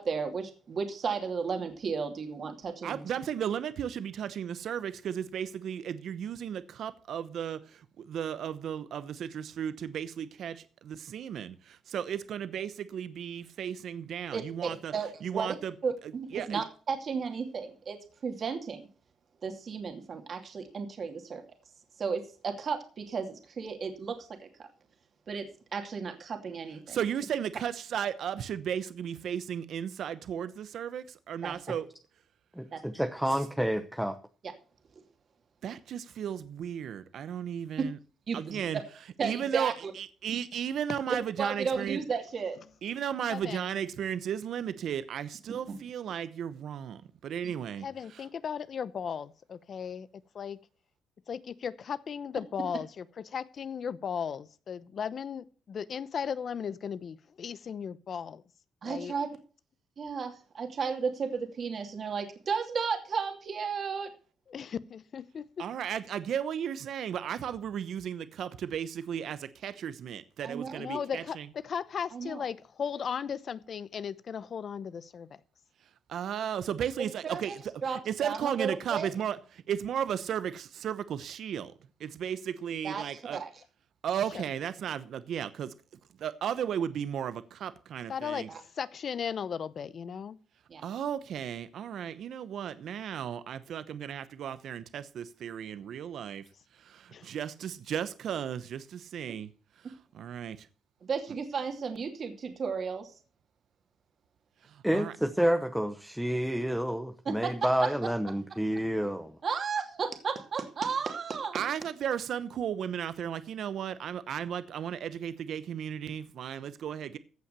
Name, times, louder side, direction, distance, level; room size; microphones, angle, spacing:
voice 1, 0.0-3.0 14.3-15.6 15.8-18.0 18.2-18.8 19.4-21.4 22.0-24.7 25.3-25.5 25.7-27.0 31.4-31.5 32.7-32.8 38.3-38.6 39.2-39.9 41.4-42.6 47.4-47.5 58.8-59.3 60.0-64.1 70.4-70.8 72.1-72.5 77.2-77.6 77.8-79.1 82.8-83.5 88.5-88.6 90.7-90.8 101.0-103.1 107.2-107.5 107.8-107.9 109.4-111.6, right 5 dB, 50° right, 2.5 m, -34 dB
voice 2, 2.8-14.9 15.2-15.7 16.0-16.6 26.9-31.9 35.6-38.0 38.3-38.8 39.2-42.0 42.8-48.2 65.6-71.5 76.1-81.7 82.0-83.4 84.0-85.7 86.2-88.5 90.8-96.4 96.7-99.5 99.8-100.7 104.6-105.1 111.5-117.2, right 9 dB, 70° right, 0.9 m, -35 dB
voice 3, 32.6-34.2 104.8-109.4, equal, 5° right, 0.9 m, -29 dB
voice 4, 43.3-43.7 47.8-50.1 50.3-50.6 51.3-58.4 58.8-59.1 64.5-65.5 70.8-75.3 84.3-84.4 88.1-90.4 97.1-97.3, left 7 dB, 55° left, 0.8 m, -36 dB
15.5 x 5.7 x 6.8 m
cardioid pair, 90°, 0 cm